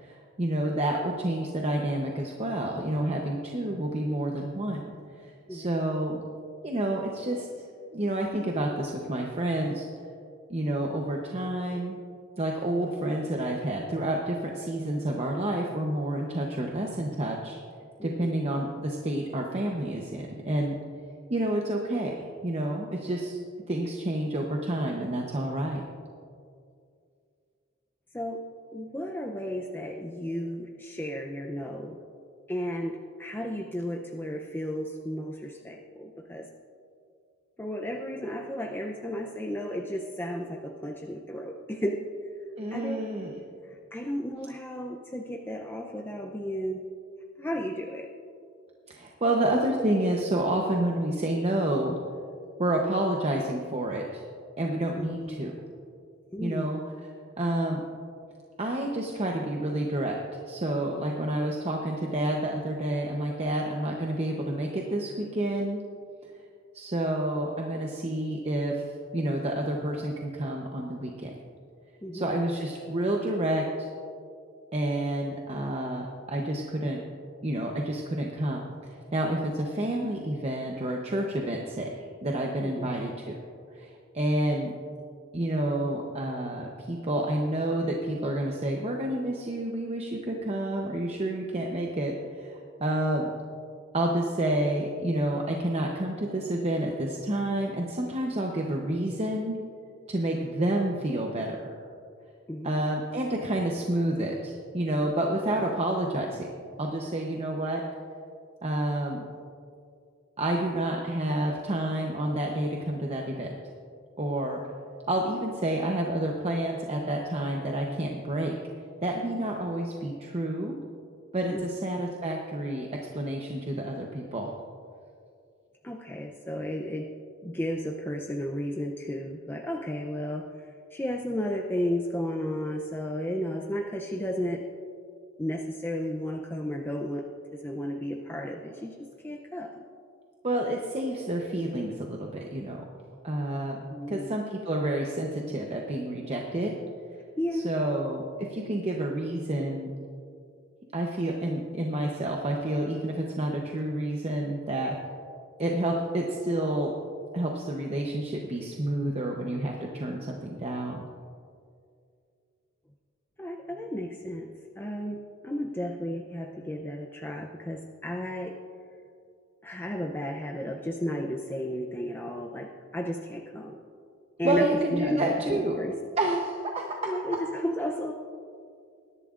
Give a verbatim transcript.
you know, that will change the dynamic as well. You know, having two will be more than one. So, you know, it's just, you know, I think about this with my friends, you know, over time, like old friends that I've had throughout different seasons of our life, we're more in touch or less in touch, depending on the state our family is in. And, you know, it's okay. You know, it's just things change over time, and that's all right. So, what are ways that you share your no? And how do you do it to where it feels most respectful? Because for whatever reason, I feel like every time I say no, it just sounds like a punch in the throat. I don't Mm. I don't know how to get that off without being how do you do it? Well, the other thing is, so often when we say no, we're apologizing for it, and we don't need to. You Mm, know, um, I just try to be really direct. So, like when I was talking to dad the other day, I'm like, Dad, I'm not going to be able to make it this weekend. So, I'm going to see if, you know, the other person can come on the weekend. So, mhm, I was just real direct, and uh, I just couldn't, you know, I just couldn't come. Now, if it's a family event or a church event, say, that I've been mhm, invited to, and you know, uh, people, I know that people are going to say, "We're going to miss you. We wish you could come. Are you sure you can't make it?" Um, I'll just say, you know, I cannot come to this event at this time. And sometimes I'll give a reason to make them feel better, mhm, um, and to kind of smooth it, you know, but without apologizing. I'll just say, you know what? Um, I do not have time on that day to come to that event. Or I'll even say I have other plans at that time that I can't break. That may not always be true, but it's a mhm. satisfactory explanation to the other people. Okay, so it, it gives a person a reason to like, okay, well, she has some other things going on, so you know, it's not because she doesn't necessarily want to come or don't want doesn't want to be a part of it. She just can't come. Well, it saves their feelings a little bit, you know, because Mm, some people are very sensitive at being rejected. yeah. So if you can give a reason, I feel in in myself, I feel even if it's not a true reason that it help it still helps the relationship be smoother when you have to turn something down. All right, uh, that makes sense. Um, I'm gonna definitely have to give that a try because I I have a bad habit of just not even saying anything at all. Like I just can't come, and Well, of you course can you do have that no too. boundaries. Like it just comes out so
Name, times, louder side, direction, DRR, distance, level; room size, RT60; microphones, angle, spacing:
voice 1, 0.0-4.8 5.2-6.2 6.6-7.5 7.9-9.9 10.5-12.0 12.4-17.6 18.0-20.7 21.3-22.1 22.4-23.4 23.7-25.8 42.6-43.4 48.9-52.0 52.6-54.2 54.6-55.5 56.4-56.8 57.4-57.8 58.6-60.1 60.5-65.8 66.7-68.8 69.1-71.3 72.1-73.9 74.7-77.0 77.4-83.3 83.7-84.7 85.3-93.3 93.9-99.6 100.1-101.7 102.6-106.5 106.8-107.8 108.6-109.2 110.4-113.5 114.2-114.6 115.1-118.5 119.0-120.8 121.3-124.5 140.4-142.8 143.2-146.7 147.5-149.9 150.9-155.0 155.6-156.9 157.3-161.1 174.4-175.8 176.2-176.9, right 1 dB, 30° right, 0 dB, 0.8 m, -29 dB
voice 2, 18.0-18.4 28.1-28.4 28.7-32.0 32.5-36.5 37.6-42.1 42.7-43.1 43.6-46.8 47.4-48.1 55.0-55.5 56.3-56.7 72.0-72.3 82.6-82.9 102.5-102.8 121.5-121.7 125.8-127.1 127.4-134.7 135.4-139.8 143.9-144.4 147.4-147.7 163.4-168.6 169.6-173.8 174.4-176.0 177.1-178.1, equal, 10° left, 1 dB, 0.5 m, -33 dB
20.5 x 11.0 x 2.5 m, 2.3 s
head